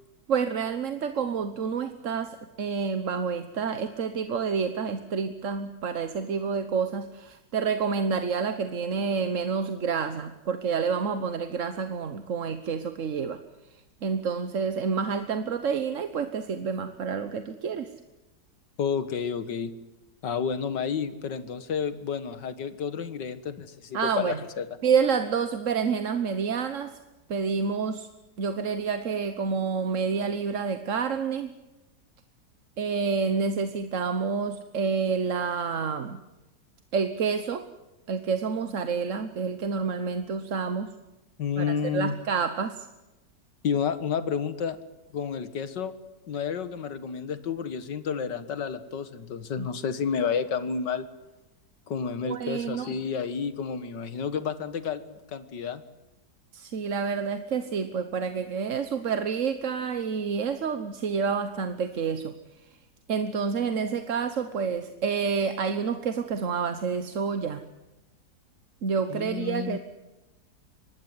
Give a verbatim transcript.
Pues realmente como tú no estás eh, bajo esta, este tipo de dietas estrictas para ese tipo de cosas, te recomendaría la que tiene menos grasa, porque ya le vamos a poner grasa con, con el queso que lleva. Entonces es más alta en proteína y pues te sirve más para lo que tú quieres. Ok, ok. Ah, bueno, Maí, pero entonces, bueno, ajá, ¿qué, qué otros ingredientes necesito Ah, para la bueno, receta? pides las dos berenjenas medianas, pedimos, yo creería que como media libra de carne. Eh, necesitamos eh, la, el queso, el queso mozzarella, que es el que normalmente usamos para hacer las Mm, capas. y una, una pregunta, con el queso, ¿no hay algo que me recomiendes tú? Porque yo soy intolerante a la lactosa, entonces no sé si me vaya a caer muy mal comerme el queso Bueno, así ahí, como me imagino que es bastante cal- cantidad. sí, la verdad es que sí, pues para que quede súper rica y eso sí lleva bastante queso. Entonces, en ese caso, pues eh, hay unos quesos que son a base de soya. Yo creería Mm, que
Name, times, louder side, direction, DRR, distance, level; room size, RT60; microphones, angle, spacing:
voice 1, 0.3-13.4 14.0-17.9 23.9-24.4 24.8-27.0 27.3-28.1 28.4-31.5 32.8-36.2 36.9-37.6 38.1-40.9 41.6-42.9 49.6-49.7 52.2-52.9 56.5-62.3 63.1-67.6 68.8-69.8, right 5 dB, 50° right, 9 dB, 1.4 m, -28 dB
voice 2, 18.8-19.7 20.2-24.7 41.4-42.1 43.6-44.8 45.1-45.9 46.3-51.1 51.9-55.8 69.1-69.8, left 6 dB, 80° left, 12 dB, 2.2 m, -30 dB
25.0 x 19.0 x 9.6 m, 1.0 s
omnidirectional pair, 1.9 m